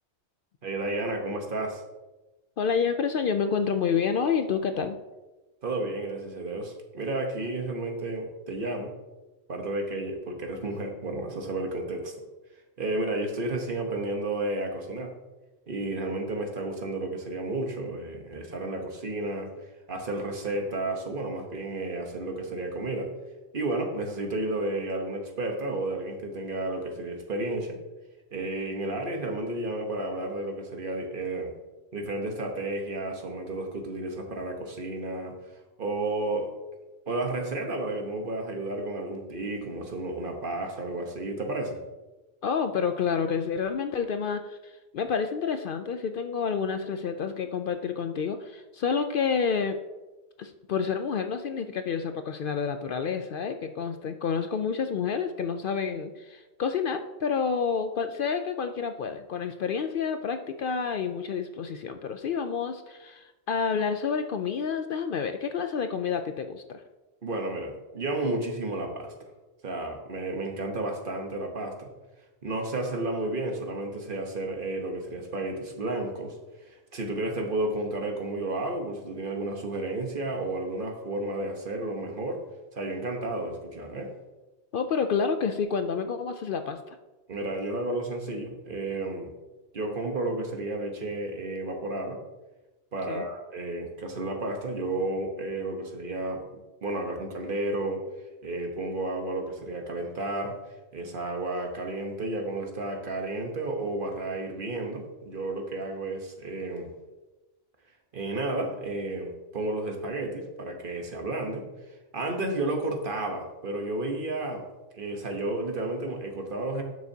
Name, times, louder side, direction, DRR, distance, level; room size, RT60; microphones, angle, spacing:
voice 1, 0.6-1.8 5.6-8.9 9.5-12.1 12.8-15.1 15.7-19.5 19.9-23.1 23.5-27.8 28.3-31.5 31.9-35.4 35.8-36.5 37.1-41.8 67.2-69.3 69.6-71.9 72.4-76.4 76.6-82.4 82.7-84.1 87.3-89.3 89.7-92.2 92.9-96.4 96.8-98.0 98.4-100.6 100.9-106.9 108.1-111.7 112.1-114.7 114.9-116.8, right 2 dB, 50° right, 3 dB, 1.2 m, -32 dB
voice 2, 2.6-5.0 42.4-49.8 50.4-66.8 84.7-87.0 93.1-93.3, left 6 dB, 60° left, 7 dB, 0.6 m, -29 dB
11.5 x 6.2 x 2.8 m, 1.1 s
omnidirectional pair, 1.2 m